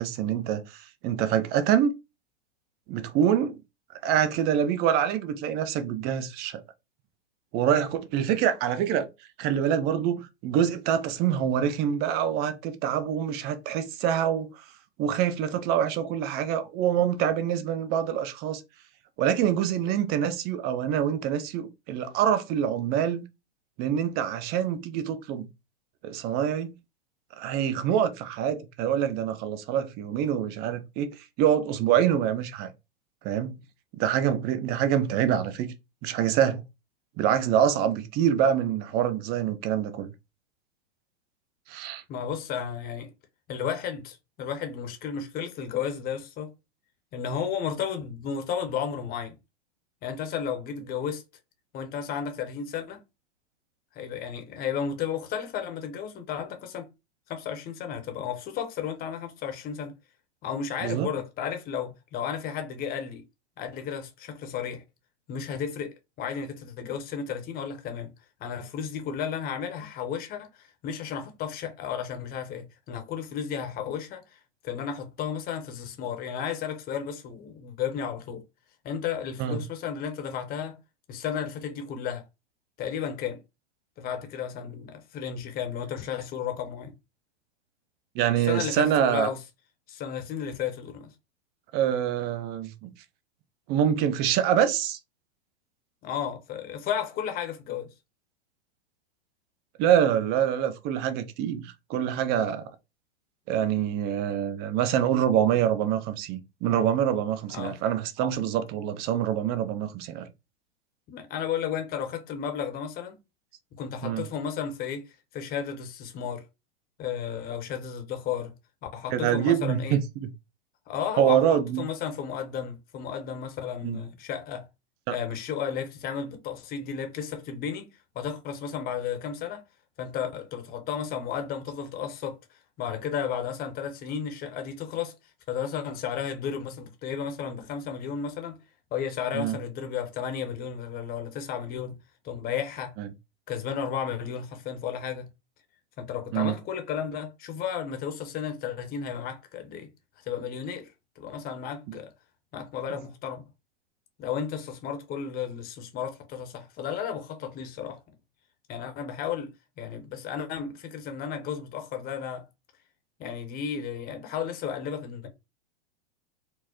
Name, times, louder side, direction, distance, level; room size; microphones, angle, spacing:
voice 1, 0.0-1.9 2.9-3.6 4.0-6.6 7.5-9.1 9.4-14.5 15.0-18.6 19.2-23.2 23.8-25.5 26.0-26.7 27.4-32.7 33.2-33.6 33.9-35.7 36.0-36.6 37.2-40.1 41.7-42.0 60.8-61.1 79.4-79.6 88.2-89.3 91.7-92.9 93.7-95.0 99.8-102.7 103.5-110.3 114.0-114.2 119.1-120.3 121.2-121.9 123.8-124.0 125.1-125.2 139.3-139.5 143.0-143.1 146.3-146.5, right 9 dB, 30° right, 0.5 m, -25 dB
voice 2, 42.1-43.1 43.5-46.5 47.1-49.4 50.0-51.2 51.7-53.0 53.9-56.9 57.3-60.0 60.4-63.2 63.6-64.8 65.3-68.1 68.4-78.4 78.8-80.8 81.1-82.2 82.8-83.4 84.0-86.9 88.4-89.4 89.9-91.1 96.0-97.9 107.5-107.8 111.1-113.2 113.7-116.4 117.0-118.5 118.9-120.0 120.9-124.7 125.1-127.9 128.1-129.6 130.0-135.1 135.5-138.6 138.9-142.0 142.2-143.0 143.5-145.3 146.0-149.9 150.2-150.9 151.2-152.1 152.5-153.4 154.2-158.0 158.7-162.4 163.2-165.3, left 8 dB, 25° left, 0.8 m, -33 dB
4.4 x 2.0 x 2.9 m
hypercardioid pair, 105°, 34 cm